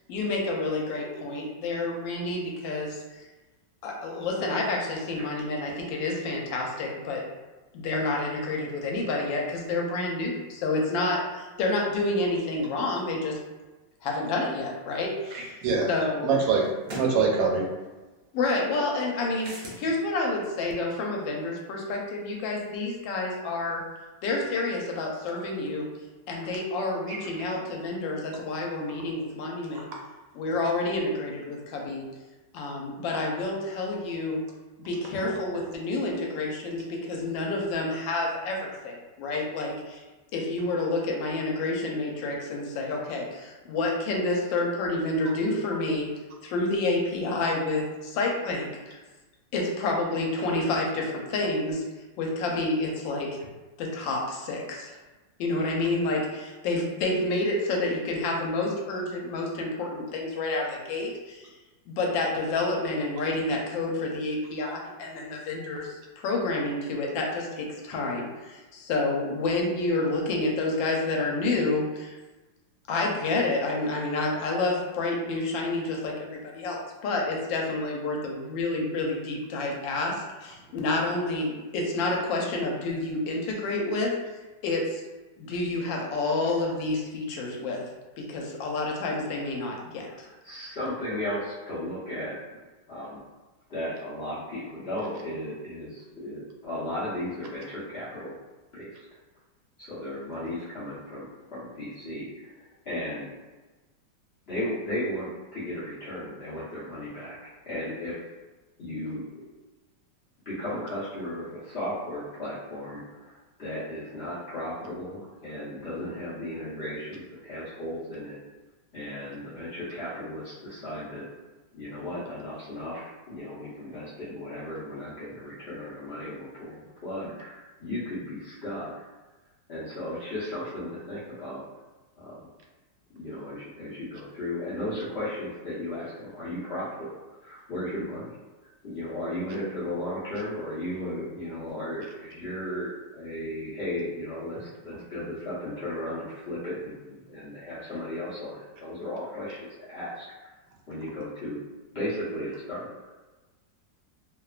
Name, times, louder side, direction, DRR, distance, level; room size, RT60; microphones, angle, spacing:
voice 1, 0.1-3.3 3.8-7.2 7.7-13.4 14.0-15.6 15.9-16.3 18.3-23.8 24.2-25.9 26.3-29.9 30.3-32.0 32.5-34.4 34.8-40.0 40.3-46.1 46.4-49.0 49.5-51.8 52.2-53.4 53.8-55.0 55.4-61.5 61.9-72.2 72.9-84.1 84.6-85.0 85.4-87.8 88.2-90.1, left 2 dB, 90° left, -1 dB, 1.3 m, -29 dB
voice 2, 15.3-15.9 16.2-17.7 27.1-27.3, right 4 dB, 85° right, 0 dB, 1.3 m, -25 dB
sound 1, 15.4-15.5 16.8-17.2 19.4-19.8, right 1 dB, 65° right, 1.1 m, -38 dB
voice 3, 90.0-92.4 92.9-93.2 93.7-98.3 98.7-99.0 99.8-102.5 102.8-103.3 104.5-107.4 107.7-108.2 108.8-109.3 110.5-118.4 118.9-121.3 121.7-128.9 129.7-131.6 132.2-132.5 133.2-138.3 138.8-150.3 150.9-151.6 151.9-152.9, left 1 dB, 55° left, -10 dB, 0.7 m, -35 dB
3.0 x 2.2 x 2.3 m, 1.2 s
omnidirectional pair, 2.0 m